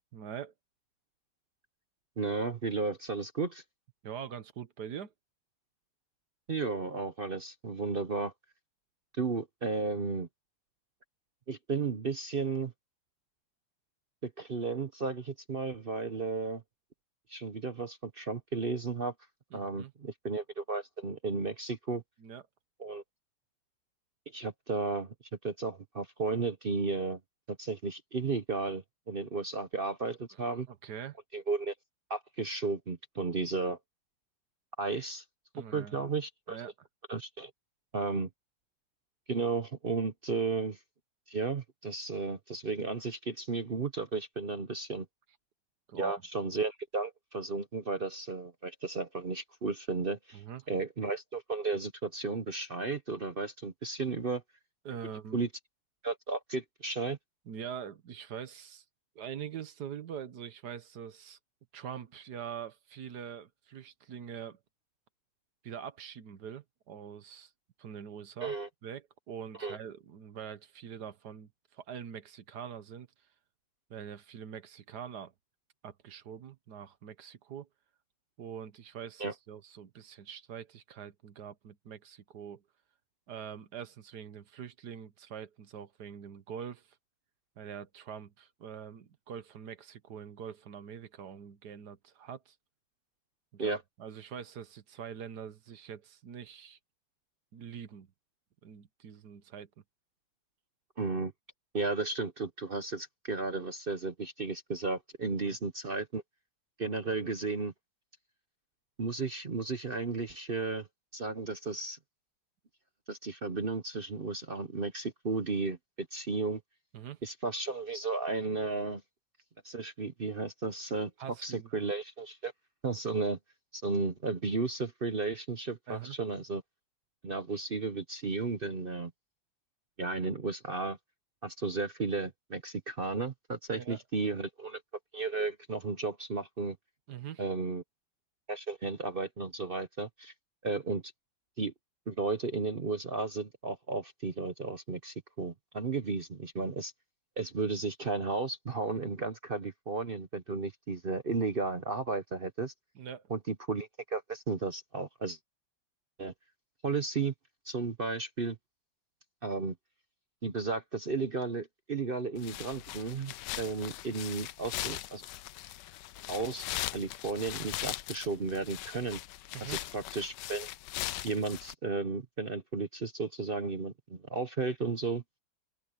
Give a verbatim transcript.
Nein. Na, wie läuft's? Alles gut? Ja, ganz gut bei dir. Jo, auch alles wunderbar. Du, ähm, ich bin ein bisschen beklemmt, sage ich jetzt mal, weil äh, ich schon wieder was von Trump gelesen habe. Ähm, Mhm. ich bin ja, wie du weißt, in, in Mexiko Ja. und ich habe da, ich habe da jetzt auch ein paar Freunde, die äh, tatsächlich illegal in den U S A gearbeitet haben Okay. und die wurden jetzt abgeschoben von dieser ICE-Truppe, Ja. glaube ich. Ich weiß Ja. nicht, wo das steht. Ähm, Genau, und äh, ja, das, äh, deswegen an sich geht's mir gut, aber ich bin dann ein bisschen, ja, Boah. schon sehr in Gedanken versunken, weil das, äh, weil ich das einfach nicht cool finde. Mhm. Äh, weißt du von der Situation Bescheid oder weißt du ein bisschen über, über die Ähm, Politik, die gerade so abgeht, Bescheid? ja, ich weiß einiges darüber. Also ich weiß, dass Trump ja viele Flüchtlinge wieder abschieben will aus von den U S A Mhm, weg und mhm, halt, weil halt viele davon vor allem Mexikaner sind, werden ja viele Mexikaner abgeschoben nach Mexiko. Und ich weiß, dass ja, es ja auch so ein bisschen Streitigkeiten gab mit Mexiko. Ähm, erstens wegen den Flüchtlingen, zweitens auch wegen dem Golf, weil ja Trump ähm, Golf von Mexiko in Golf von Amerika umgeändert hat. Ja, ja, also ich weiß, dass die zwei Länder sich jetzt nicht lieben in diesen Zeiten. mhm. Ja, das stimmt. Du, du hast jetzt gerade was sehr, sehr Wichtiges gesagt. In Mhm. diesen Zeiten generell gesehen muss ich, muss ich eigentlich äh, sagen, dass das, dass die Verbindung zwischen U S A und Mexiko, die Beziehung, Mhm. ist fast schon wie so ein, äh, klassisch, wie, wie heißt das, äh, Toxic Hassen. Relationship, so eine, so ein abusive Relationship fast Aha. schon, also eine abusive Beziehung, denn äh, ja, in den U S A hast du sehr viele Mexikaner tatsächlich, Ja. die halt ohne Papiere Knochenjobs machen, Mhm. ähm, Hand arbeiten und so weiter. Äh, und die Leute in den U S A sind auch auf die Leute aus Mexiko angewiesen. Ich meine, es, es würde sich kein Haus bauen in ganz Kalifornien, wenn du nicht diese illegalen Arbeiter hättest. Ja. Und die Politiker wissen das auch. Also eine Policy zum Beispiel, ähm, die besagt, dass illegale, illegale Immigranten ähm, in, aus, den, aus aus Kalifornien nicht abgeschoben werden können. Also Mhm. praktisch, wenn jemand, ähm, wenn ein Polizist sozusagen jemanden aufhält und so,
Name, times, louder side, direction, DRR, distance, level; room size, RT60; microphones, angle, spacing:
voice 1, 0.1-0.5 4.0-5.1 19.5-19.9 22.2-22.4 30.7-31.2 35.5-36.1 36.5-36.7 45.9-46.2 50.3-50.6 54.8-55.4 57.5-58.8 59.1-61.4 61.7-64.6 65.6-67.5 67.8-68.6 68.8-73.1 73.9-75.3 75.8-77.7 78.4-82.6 83.3-86.9 87.6-92.5 93.5-96.8 97.5-98.1 98.6-99.7 105.4-105.6 116.9-117.2 121.2-121.8 125.9-126.2 133.7-134.4 137.1-137.4 152.9-153.3 169.5-169.8, right 8 dB, 60° right, 1.5 m, -44 dB
voice 2, 2.2-3.6 6.5-8.3 9.2-10.3 11.5-12.7 14.2-16.6 17.3-19.1 19.5-22.0 22.8-23.0 24.3-25.1 25.4-27.2 27.5-30.7 31.3-31.7 32.1-33.8 34.8-35.2 35.7-36.6 37.1-37.5 37.9-38.3 39.3-40.8 41.3-45.1 45.9-50.4 50.7-54.4 55.3-55.5 56.0-57.2 68.4-68.7 69.6-69.8 79.2-79.3 93.6-93.8 101.0-101.3 101.7-106.2 106.8-107.7 109.0-110.9 111.1-112.0 113.1-116.6 117.2-119.0 119.6-121.1 121.4-122.5 122.8-123.4 123.7-126.6 127.2-129.1 130.0-131.0 131.4-134.8 135.1-136.8 137.4-137.8 138.5-140.3 140.6-141.0 141.6-141.7 142.1-146.9 147.4-152.7 153.3-155.4 156.2-156.3 156.8-157.3 157.6-158.6 159.4-159.7 160.4-165.2 166.3-166.6 166.9-169.2 169.6-170.7 171.2-175.2, right 4 dB, 45° right, 0.7 m, -34 dB
sound 1, 162.4-171.7, left 14 dB, 75° left, 1.2 m, -40 dB
open air
omnidirectional pair, 2.1 m